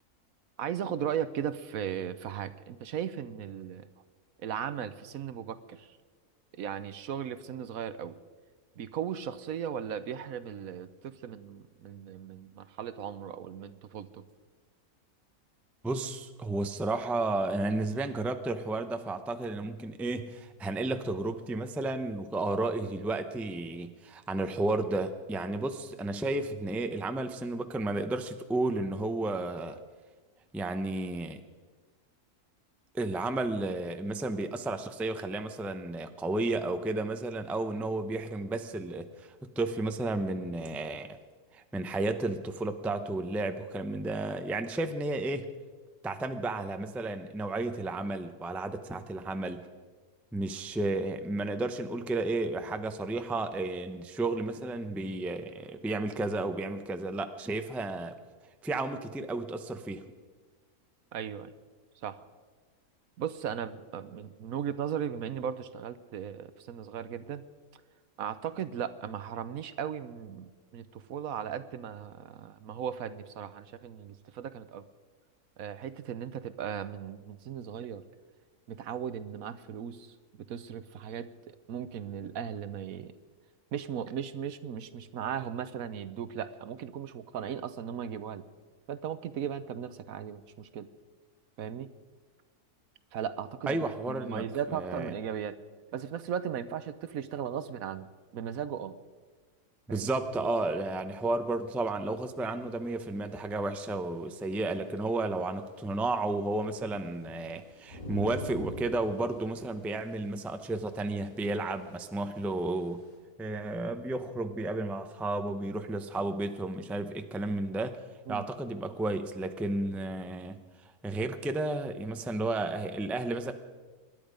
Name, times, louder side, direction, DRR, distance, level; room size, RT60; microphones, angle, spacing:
voice 1, 0.6-3.9 4.4-6.0 6.5-8.2 8.8-14.2 61.1-61.5 62.0-62.2 63.2-67.4 68.2-74.8 75.6-78.0 78.7-80.1 80.5-81.3 81.7-83.1 83.7-88.4 88.9-90.9 91.6-91.9 93.1-93.8 94.1-95.6 95.9-98.1 98.3-99.0 99.9-100.1 118.3-118.5, right 8 dB, 70° right, 13 dB, 1.1 m, -37 dB
voice 2, 15.8-29.8 30.5-31.4 32.9-41.2 41.5-45.5 46.0-49.7 50.3-58.1 58.6-60.1 93.7-94.4 94.7-95.1 99.9-113.0 113.4-118.0 118.3-120.6 121.0-123.5, right 2 dB, ahead, 8 dB, 0.5 m, -32 dB
sound 1, 101.4-113.1, equal, 60° left, 3.4 m, -48 dB
25.5 x 11.0 x 5.2 m, 1.4 s
omnidirectional pair, 1.6 m